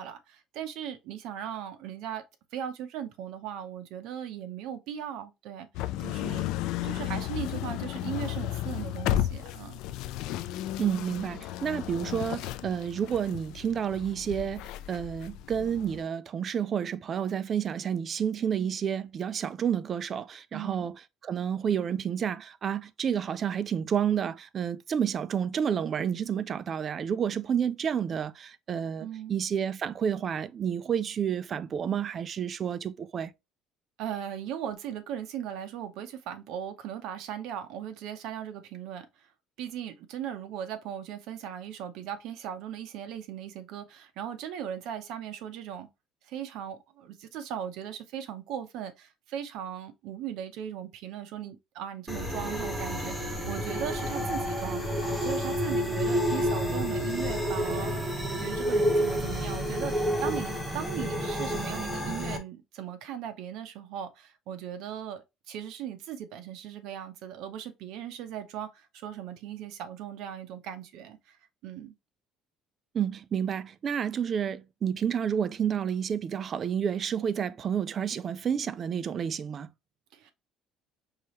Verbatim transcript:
了。但是你想让人家非要去认同的话，我觉得也没有必要。对，就是就是还是那句话，就是音乐是很私人的东西啊。嗯，明白。那比如说，呃，如果你听到了一些，呃，跟你的同事或者是朋友在分享一下你新听的一些比较小众的歌手，然嗯。后可能会有人评价啊，这个好像还挺装的，嗯、这么小众，这么冷门儿，你是怎么找到的呀？如果是碰见这样的呃嗯。一些反馈的话，你会去反驳吗？还是说就不会？呃，以我自己的个人性格来说，我不会去反驳，我可能会把它删掉，我会直接删掉这个评论。毕竟真的，如果我在朋友圈分享了一首比较偏小众的一些类型的一些歌，然后真的有人在下面说这种非常呃至少我觉得是非常过分、非常无语的这一种评论，说你啊你这么装这种感觉，我觉得是他自己装，就是他自己觉得听小众的音乐反而觉得这个人怎么怎么样。我觉得当你当你是什么样的一个音乐，怎么看待别人的时候，我觉得其实是你自己本身是这个样子的，而不是别人是在装，说什么听一些小众这样一种感觉。嗯。嗯，明白。那就是你平常如果听到了一些比较好的音乐，是会在朋友圈儿喜欢分享的那种类型吗？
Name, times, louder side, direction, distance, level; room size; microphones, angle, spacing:
voice 1, 0.0-2.2 2.5-6.5 6.8-9.8 20.5-20.9 29.0-29.3 34.0-39.3 39.6-45.9 46.2-58.0 58.4-71.4 71.6-71.9 80.1-80.3, right 9 dB, 65° right, 0.8 m, -38 dB
sound 1, 5.7-16.0, left 13 dB, 70° left, 0.4 m, -34 dB
voice 2, 10.8-21.0 21.2-33.3 72.9-79.7, right 8 dB, 30° right, 0.3 m, -30 dB
sound 2, 52.1-62.4, equal, 5° right, 0.8 m, -29 dB
4.7 x 2.8 x 3.0 m
cardioid pair, 160°, 0 cm